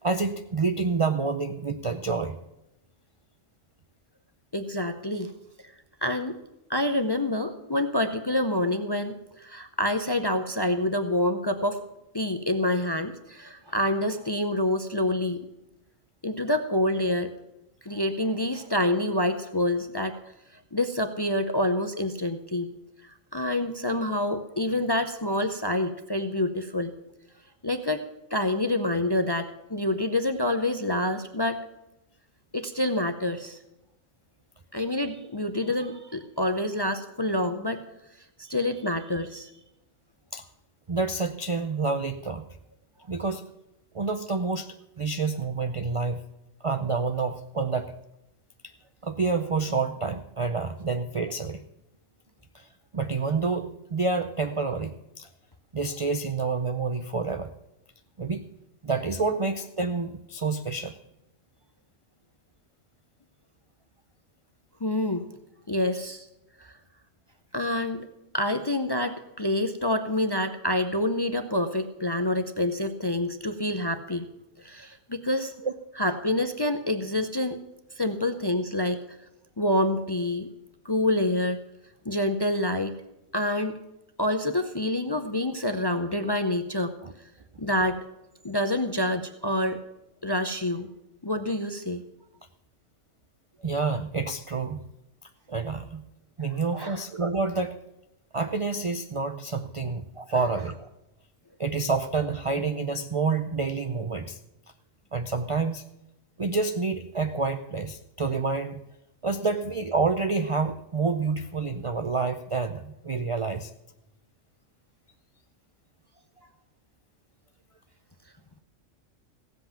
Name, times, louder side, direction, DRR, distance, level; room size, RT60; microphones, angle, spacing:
voice 1, 0.0-2.4 40.3-40.4 40.9-42.4 43.1-43.5 43.9-46.2 46.6-48.0 48.6-48.7 49.0-51.6 52.5-55.3 55.7-57.5 58.2-58.5 58.8-61.0 75.6-75.7 87.0-87.1 93.6-94.8 95.5-96.0 96.4-97.8 98.3-100.9 101.6-104.4 105.1-105.8 106.4-108.9 109.2-113.7, right 4 dB, 55° right, 8 dB, 0.3 m, -28 dB
voice 2, 4.5-5.3 5.6-5.7 6.0-6.4 6.7-11.8 12.1-15.4 16.2-17.3 17.8-20.1 20.7-22.7 23.0-26.9 27.6-28.0 28.3-31.7 32.5-33.6 34.7-37.8 38.4-39.5 64.8-65.3 65.7-66.3 66.6-66.7 67.5-68.1 68.3-74.3 74.6-75.5 76.0-77.6 78.0-79.0 79.6-80.5 80.8-81.6 82.0-82.9 83.3-83.8 84.2-86.9 87.6-88.0 88.4-89.8 90.2-90.9 91.2-92.0 96.8-97.0, left 1 dB, 30° left, 8 dB, 0.4 m, -27 dB
16.0 x 7.9 x 5.7 m, 0.93 s
omnidirectional pair, 1.4 m